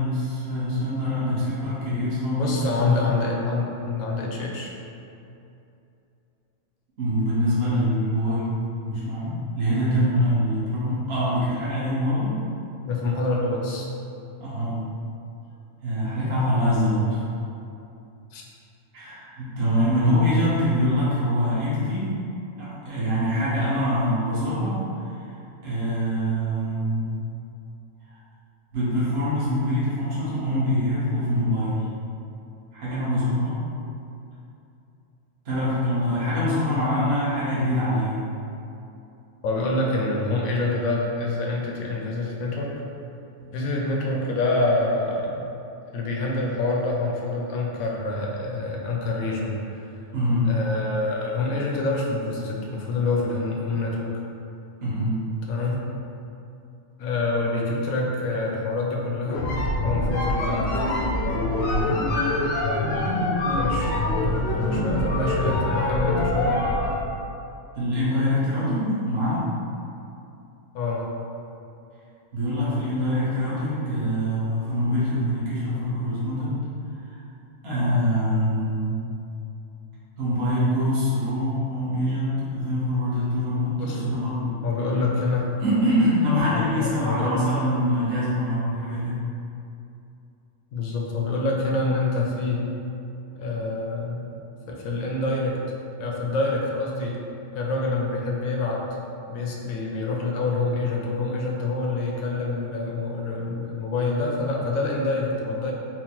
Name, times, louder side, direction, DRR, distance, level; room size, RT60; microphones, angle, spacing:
voice 1, 0.0-3.1 7.0-8.5 8.8-12.3 14.4-14.8 15.8-17.2 18.9-22.1 22.6-25.3 25.6-27.1 28.0-28.1 28.7-31.8 32.7-33.6 35.4-38.2 43.4-43.6 50.1-50.5 54.8-55.2 61.7-62.0 67.7-69.5 72.3-76.6 77.6-79.1 80.2-84.5 85.6-89.2, equal, 50° right, -10 dB, 1.1 m, -24 dB
voice 2, 2.4-4.7 12.9-13.9 18.3-18.4 39.4-42.7 43.5-45.3 45.9-49.9 50.4-54.1 55.5-55.8 57.0-59.5 59.8-61.0 63.5-66.6 70.7-71.1 83.7-84.0 84.6-85.8 86.5-87.3 90.7-92.6 93.3-94.4 94.7-95.6 96.0-97.2 97.5-98.8 99.3-105.7, left 2 dB, 85° left, -2 dB, 1.0 m, -26 dB
sound 1, 59.2-67.0, left 1 dB, 60° left, 0.7 m, -25 dB
4.4 x 2.1 x 2.9 m, 2.7 s
omnidirectional pair, 1.4 m